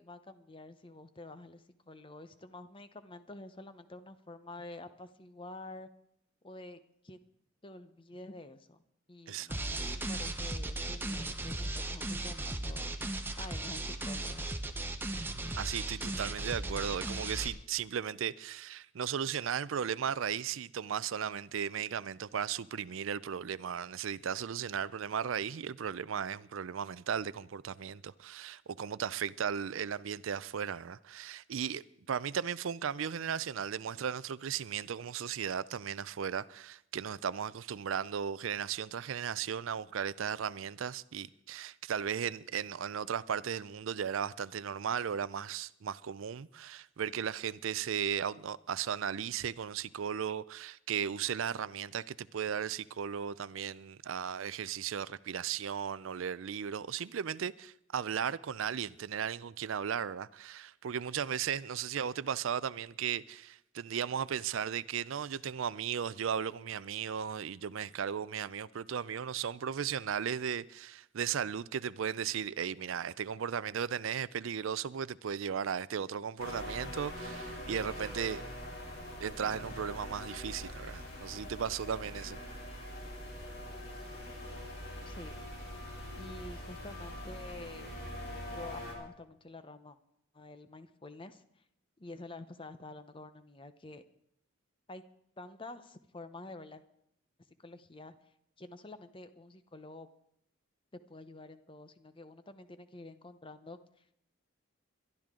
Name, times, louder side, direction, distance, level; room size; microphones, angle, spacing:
voice 1, 0.0-5.9 6.4-7.2 7.6-8.8 9.1-12.9 13.3-14.5 78.3-78.4 79.4-79.5 85.0-85.3 86.2-87.9 88.5-90.0 90.3-91.6 92.0-94.0 94.9-95.0 95.4-96.8 97.6-98.2 98.6-100.1 100.9-103.8, left 2 dB, 25° left, 0.8 m, -48 dB
voice 2, 9.3-9.6 15.1-78.4 79.2-82.4, right 8 dB, 75° right, 0.4 m, -36 dB
sound 1, 9.5-17.5, right 2 dB, 10° right, 0.8 m, -37 dB
sound 2, 76.4-88.9, left 1 dB, 50° left, 3.8 m, -43 dB
22.5 x 12.0 x 3.8 m
head